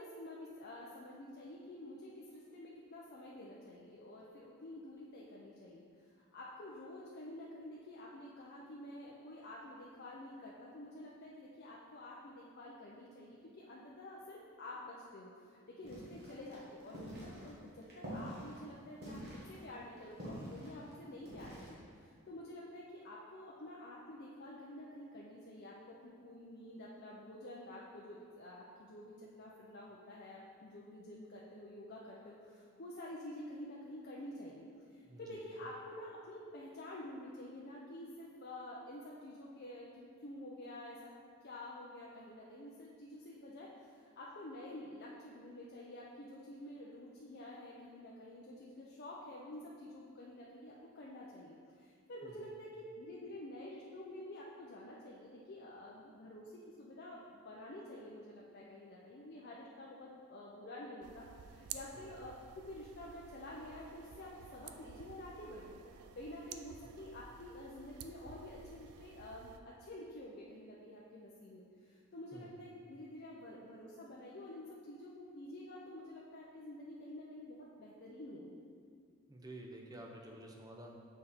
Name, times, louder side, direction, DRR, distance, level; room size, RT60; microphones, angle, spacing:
voice 1, 0.0-5.8 6.1-19.2 19.5-65.8 66.2-78.6, left 1 dB, 45° left, -4 dB, 0.5 m, -49 dB
sound 1, 15.8-21.7, equal, 45° right, 1.4 m, -47 dB
voice 2, 35.0-35.4 52.2-52.5 61.9-62.2 66.8-66.9 72.3-72.5 79.3-80.9, right 1 dB, 15° right, 1 dB, 0.5 m, -51 dB
sound 2, 61.0-69.6, right 7 dB, 85° right, 0.3 m, -53 dB
6.7 x 4.1 x 3.5 m, 2.2 s
head